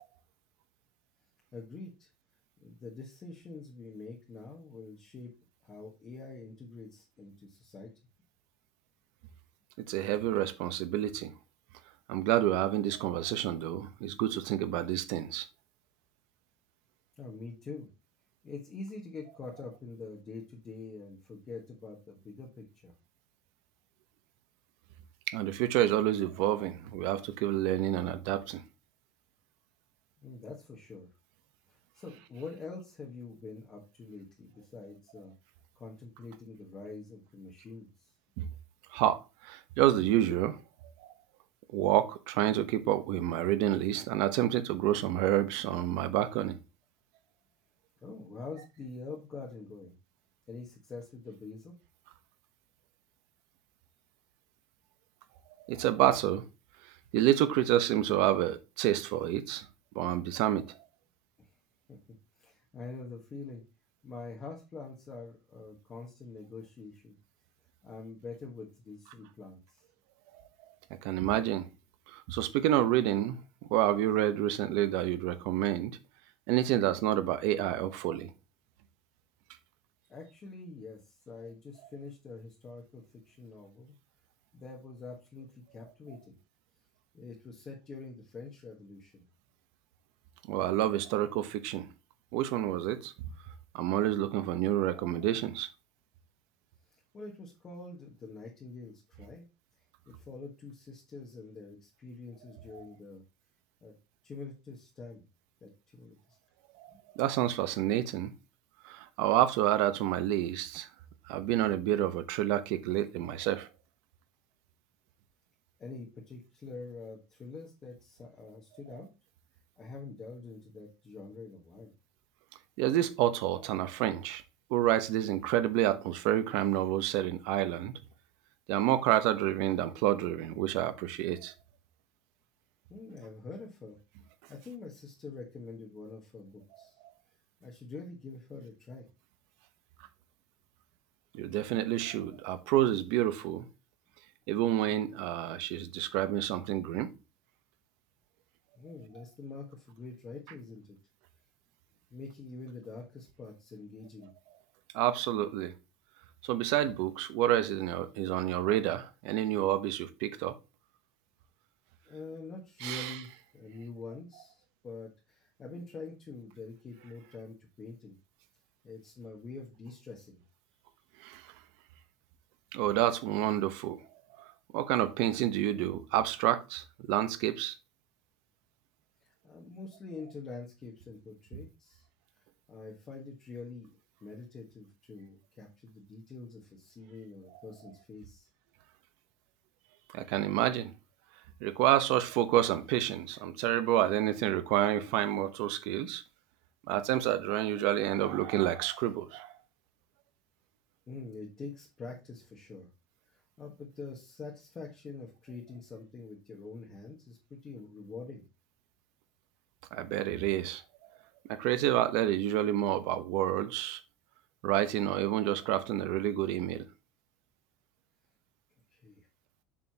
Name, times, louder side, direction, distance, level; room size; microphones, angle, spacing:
voice 1, 1.5-2.1 2.6-5.3 5.6-7.9 17.2-17.9 18.4-22.9 30.2-31.1 31.7-35.3 35.7-38.1 48.0-49.9 50.5-51.7 61.4-61.5 61.9-62.0 62.4-63.6 64.0-67.1 67.8-69.8 80.1-83.9 84.5-86.4 87.1-89.2 97.1-99.4 100.1-103.2 103.8-103.9 104.2-105.2 105.6-106.4 106.9-107.0 115.8-119.1 119.8-121.9 132.9-134.0 134.5-137.0 137.6-139.1 148.8-151.0 152.1-154.3 162.0-168.2 168.8-170.4 179.2-182.0 182.7-183.9 184.2-188.5 201.1-202.9 203.3-208.4 218.9-219.3, left 3 dB, 20° left, 1.3 m, -46 dB
voice 2, 9.8-11.3 12.1-15.5 25.3-28.6 38.4-38.5 38.9-40.6 41.0-41.1 41.7-46.6 55.6-56.4 57.1-59.7 59.9-60.7 71.0-71.7 72.1-73.4 73.7-76.0 76.5-78.3 90.5-91.9 92.3-93.1 93.7-95.7 106.8-108.3 108.8-110.9 111.3-113.7 122.8-124.4 124.7-127.9 128.7-131.5 141.3-143.7 144.5-147.1 154.9-155.7 156.4-160.6 162.8-163.1 171.2-171.5 172.7-174.0 174.4-174.5 174.7-177.7 190.1-190.9 191.6-196.2 196.9-199.5 209.9-210.8 211.5-214.0 214.6-216.8, right 13 dB, 60° right, 1.0 m, -29 dB
7.5 x 6.6 x 2.9 m
cardioid pair, 180°, 3 cm